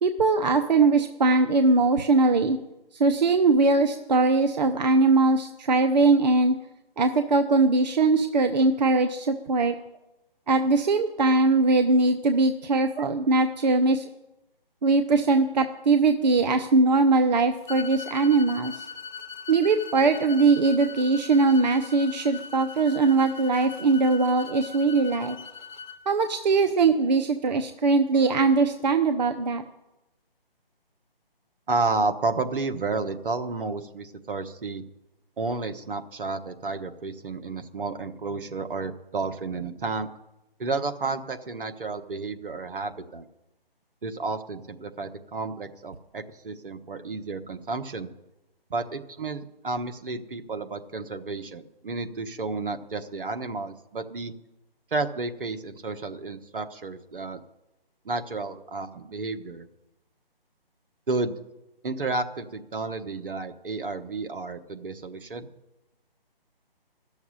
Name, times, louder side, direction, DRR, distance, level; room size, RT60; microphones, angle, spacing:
voice 1, 0.0-2.6 2.9-6.5 7.0-9.8 10.5-14.1 14.8-18.9 19.5-25.4 26.1-29.6, right 3 dB, 45° right, 7 dB, 0.8 m, -21 dB
sound 1, 17.7-26.0, left 6 dB, 50° left, 1.1 m, -40 dB
voice 2, 31.7-34.8 35.4-40.1 40.6-43.2 44.0-48.1 48.7-54.3 54.9-57.4 58.0-59.7 61.1-61.3 61.8-65.5, right 3 dB, 60° right, 8 dB, 1.3 m, -31 dB
14.0 x 7.2 x 9.7 m, 0.95 s
figure-of-eight pair, 150°, 30 cm